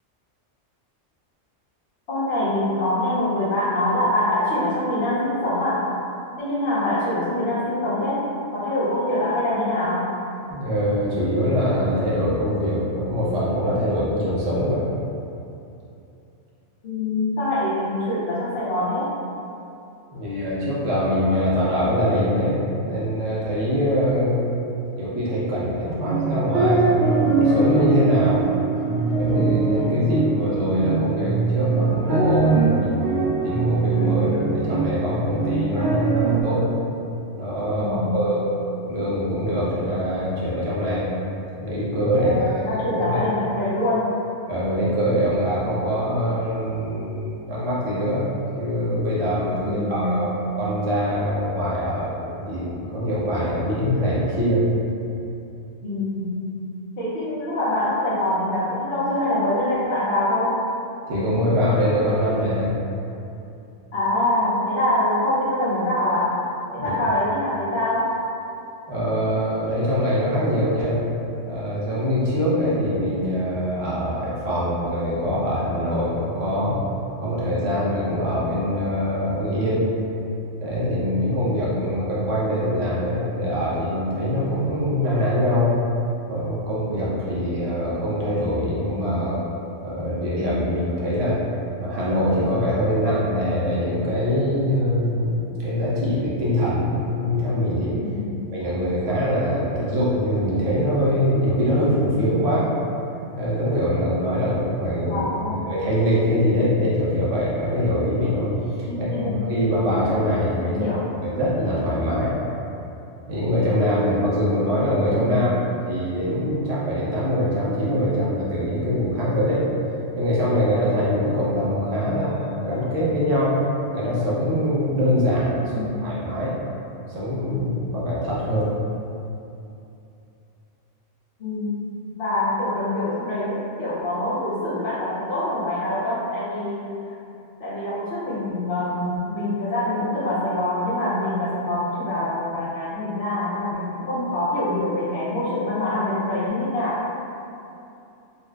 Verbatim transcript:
Con này mình có nghe một người bạn nói là bạn đã chuyển vào trong miền Nam sinh sống à? Thế như nào mà lại chuyển vào trong miền Nam sinh sống thế? Có thay đổi công việc à hay là như nào? Ờ, chủ yếu là thay đổi công việc, một phần cũng là thay đổi môi trường sống rồi. Ừ, sao lại chuyển vào trong Sài Gòn thế? Vì ờ, trước giờ mình ờ, toàn ở với gia đình ấy, nên ờ, thấy ờ, nhiều khi thấy cần phải thoát ra ngoài xem là cuộc sống nó như thế nào. Đấy, thì nhân cái dịp vừa rồi là công việc trước nó cũng đã ổn nên là mình tìm một công việc mới, lựa chọn này vào một công ty nó khá là tốt, nó offer lương cũng được, thế là chuyển vào trong này. Lấy cớ để Ồ, thế là chuyển vào ngay ở trong đấy luôn. ờ, lấy cớ để ông bà không có thắc mắc gì nữa, chứ bây giờ mà tự nhiên bảo là con ra ngoài ở thì có khi ông bà lại nghĩ cái này cái kia. Ừ. Thế khi lúc mà vào trong Sài Gòn thì là cũng lâu chưa hay là mới gần đây thôi bạn vào thôi? Thì cũng mới vào đây được hơn năm này. À, thế là không chị bao giờ mới vào à? Thế bạn vào đấy thì làm gì sao? Ờ, đấy trong này nó khác nhiều nha. Ờ, giống như trước ấy thì mình ờ, ở Hải Phòng rồi có ở Hà Nội, cũng có có một thời gian mình cũng ở bên ờ, Hưng Yên. Đấy thì những công việc quanh quanh đấy mình làm đấy, để ở thì thấy nó cũng na ná nhau. Ờ, công việc thì ờ, không thay đổi, nhưng mà ờ, địa điểm thì mình thấy là ở Hà Nội thì có vẻ hơi nặng nề về những cái ờ, cái giá trị về tinh thần. Nhưng theo mình thì Ừ. mình là người khá là thực dụng, nên là mình thấy nó hơi, nhiều khi nó hơi phung phí quá. Ờ, giống kiểu là nói là phải người thanh lịch hay gì đấy, đấy kiểu kiểu vậy, bạn có hiểu ý mình không? Đấy, Ừ. khi mà vào trong này thì mình thấy mọi người rất là thoải mái. Những người trong Nam này, mặc dù nói là người trong Nam thì đến chắc phải đến tám mươi phần trăm chín mươi phần trăm là từ những cái vùng khác tới đấy, nhưng người trong này người ta thành một cái cộng đồng khá là gắn kết với nhau. Người ta sống đơn giản, Ừ. sống thoải mái, sống có vẻ thật hơn. Ừ. Và kiểu đồng nghiệp ở trong đấy kiểu có đối xử với bạn là cũng tốt không, có ngày nào vậy không? Tại vì tại vì lần trước mình um, mình thật ra mình cũng từng vào Sài Gòn, nhưng mà mình vào Sài Gòn cũng chỉ vào được một vài ngày xong mình ra, nên là mình cũng không có hiểu nhiều về cái môi trường văn hóa làm việc trong đấy như nào.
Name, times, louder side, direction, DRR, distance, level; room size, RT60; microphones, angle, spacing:
voice 1, 2.1-5.8 6.4-8.2 8.5-10.1 16.8-19.1 37.8-38.3 42.1-44.2 49.6-50.3 55.8-56.5 57.0-60.6 63.9-66.4 66.7-68.2 98.0-98.5 105.1-105.7 108.9-109.5 110.6-111.1 115.2-115.7 122.0-122.2 125.7-126.1 131.4-137.1 137.6-146.9, left 1 dB, 55° left, -11 dB, 0.7 m, -24 dB
voice 2, 10.5-14.8 20.1-22.6 22.8-24.6 24.9-28.4 29.1-36.6 37.3-38.4 38.8-41.1 41.6-43.2 44.5-48.3 48.5-54.7 61.1-62.7 66.8-66.9 68.9-71.0 71.4-76.8 77.2-79.9 80.6-85.7 86.3-89.4 89.8-91.4 91.8-98.0 98.5-102.7 103.3-105.3 105.7-108.5 108.8-112.3 113.3-115.5 115.8-119.6 120.1-123.5 123.9-126.6 127.1-128.7, equal, 75° right, -7 dB, 1.1 m, -23 dB
sound 1, 25.9-36.4, right 4 dB, 55° right, 0.5 m, -22 dB
4.1 x 2.0 x 2.2 m, 2.7 s
omnidirectional pair, 1.3 m